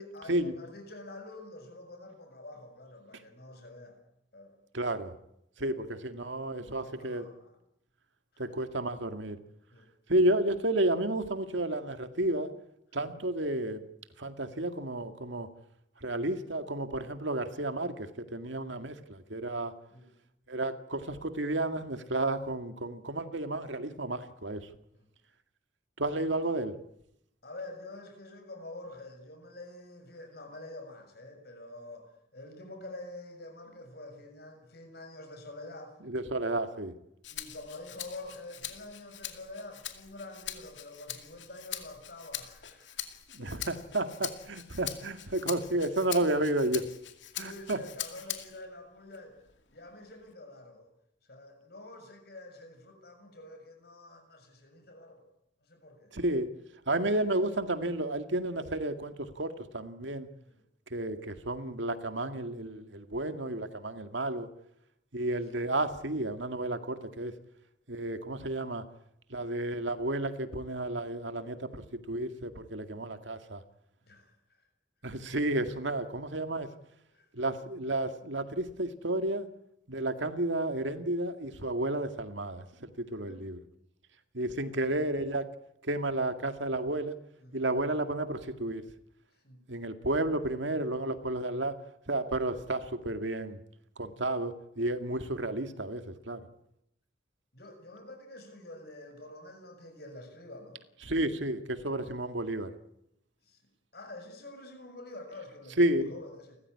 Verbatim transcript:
Sí, lo has dicho en la luz, lo suelo poner boca abajo, claro, para que no se vea. Claro. claro, sí, porque si no, eso hace que te cuesta más dormir. Sí, yo, yo estoy leyendo, a mí me gusta mucho la narrativa, tanto de fantasía como, como realista, como por ejemplo García Márquez, que tenía una mezcla, que era, era cosas cotidianas mezcladas con, con, ¿cómo le llamaban? Realismo mágico a eso. ¿Tú has leído algo de él? A ver, yo es que soy como Borges, yo me leí, cien- no, me he leído más, ¿eh? Pero el último que leí de Márquez fue Cien, a- Cien años de soledad. De soledad, sí. Y como dijo Borges, Cien años de soledad, un gran libro, pero con cincuenta años bastaba. Consigue, eso no lo había oído yo. Sí, sí, el cabrón lo tira en la puya y a mí se me hizo largo. O sea, luego sé que se disfruta mucho, pero es que no, no sé, se me hizo largo. No sé por qué. Sí, a mí me me gustan también, lo- él tiene una serie de cuentos cortos también, que, que son Blackaman el, el- el bueno y Blackaman el malo, y el de, ah, sí, una novela corta que es, eh, ¿cómo se llama? La de la abuela que pone a la, a la nieta a prostituirse porque le quemó la casa. Sí, es una, ¿cómo se llama? Es las, las- la triste historia de la Cándida Heréndida y su abuela desalmada, ese es el título del libro. Y sin querer ella quema la casa de la abuela y la abuela la pone a prostituirse. En el pueblo primero, luego en los pueblos de al lado. O sea, pero está súper bien contado y es muy surrealista a veces, claro. Yo, yo me parece que es suyo, el del coronel no tiene quien la escriba, ¿no? Sí, sí, que es sobre Simón Bolívar. Sí. Ah, ese es sobre Simón Bolívar, claro, es que me suena muy Sí, joven ese.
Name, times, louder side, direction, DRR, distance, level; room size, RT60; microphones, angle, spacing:
voice 1, 0.0-4.0 4.3-4.5 5.6-5.7 6.8-7.5 8.3-8.5 9.7-9.9 13.0-13.1 19.9-20.1 24.9-25.0 27.4-36.0 37.3-43.1 43.4-43.5 47.4-49.3 49.7-50.9 51.3-55.2 55.6-56.1 60.5-60.6 74.0-74.7 75.1-75.2 77.1-77.3 83.3-83.5 84.5-85.0 87.4-87.6 89.4-89.6 96.3-96.4 97.5-100.8 103.4-103.6 103.9-106.6, left 2 dB, 55° left, 6 dB, 7.0 m, -47 dB
voice 2, 4.7-5.1 5.6-7.3 8.4-9.4 10.1-12.5 12.9-13.9 14.2-15.5 16.0-19.7 20.5-24.7 26.0-26.8 36.1-36.9 43.3-46.8 47.4-47.8 56.1-56.5 56.9-60.3 60.9-64.5 65.1-67.3 67.9-68.9 69.3-73.6 75.0-76.7 77.3-79.5 79.9-83.6 84.3-85.5 85.8-87.1 87.5-88.8 89.7-91.8 92.1-93.6 94.0-96.4 101.0-102.7 105.8-106.1, right 1 dB, 80° right, 8 dB, 2.1 m, -31 dB
Rattle (instrument), 37.2-48.7 49.1-50.3, left 12 dB, 80° left, 2.4 m, -42 dB
30.0 x 15.0 x 9.6 m, 0.78 s
head